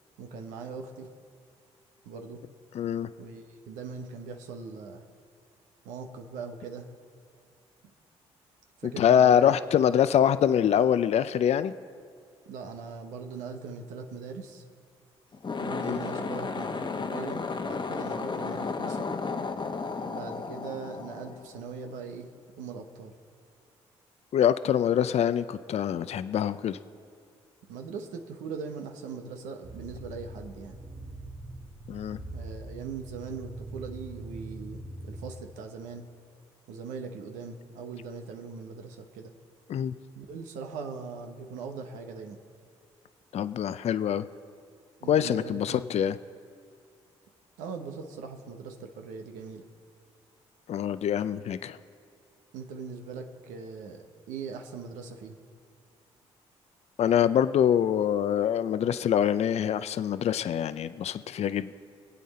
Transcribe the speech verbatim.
وكان معايا اختي برضو. امم ودايما كان بيحصل آه، مواقف بقى وكده. انت فاكر ال رحت مدرسة واحدة من الأول للآخر يعني؟ لا انا برضو نقلت من ثلاث مدارس. في مواصلات كانت بتوديني، بعد كده نقلت تاني مدرسة، بعد كده نقلت في ثانوية بقى ايه ام الابطال. وإيه أكتر مدرسة يعني كنت بتحبها وكده؟ مدرسة الطفولة دايما احسن مدرسة بالنسبة لاي حد يعني. امم آه، ايام زمان والطفولة دي، والفصل بتاع زمان وزمايلك القدام اول زمان تعملهم من المدرسة كده، أمم. دول الصراحة بيكونوا افضل حاجة دايما. طب حلو أوي، انت كويس إنك برضو اتبسطت يعني. انا اتبسطت الصراحة في مدرسة الحرية دي، جميلة. اه دي أهم حاجة. انت بالنسبة لك آه، ايه احسن مدرسة فيهم؟ أنا برضو آه، مدرستي الأولانية هي أحسن مدرسة يعني اتبسطت فيها جدا.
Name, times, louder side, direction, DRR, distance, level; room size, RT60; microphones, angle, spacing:
voice 1, 0.2-1.1 2.0-2.4 3.2-5.0 5.8-6.9 8.8-9.6 12.5-14.6 15.6-19.1 20.0-23.1 27.7-30.8 32.3-36.1 36.7-39.3 40.1-42.4 45.0-45.8 47.6-49.6 52.5-55.4, right 5 dB, 85° right, 4 dB, 1.2 m, -40 dB
voice 2, 2.7-3.1 8.8-11.7 15.8-16.0 24.3-26.8 31.9-32.2 39.7-39.9 43.3-44.2 45.1-46.2 50.7-51.8 57.0-61.7, left 9 dB, 55° left, 14 dB, 0.5 m, -24 dB
sound 1, 15.3-21.9, left 4 dB, 35° left, 1.1 m, -33 dB
sound 2, 29.6-35.3, right 1 dB, 25° right, 1.3 m, -42 dB
24.0 x 8.5 x 4.2 m, 2.3 s
supercardioid pair, 60°, 13 cm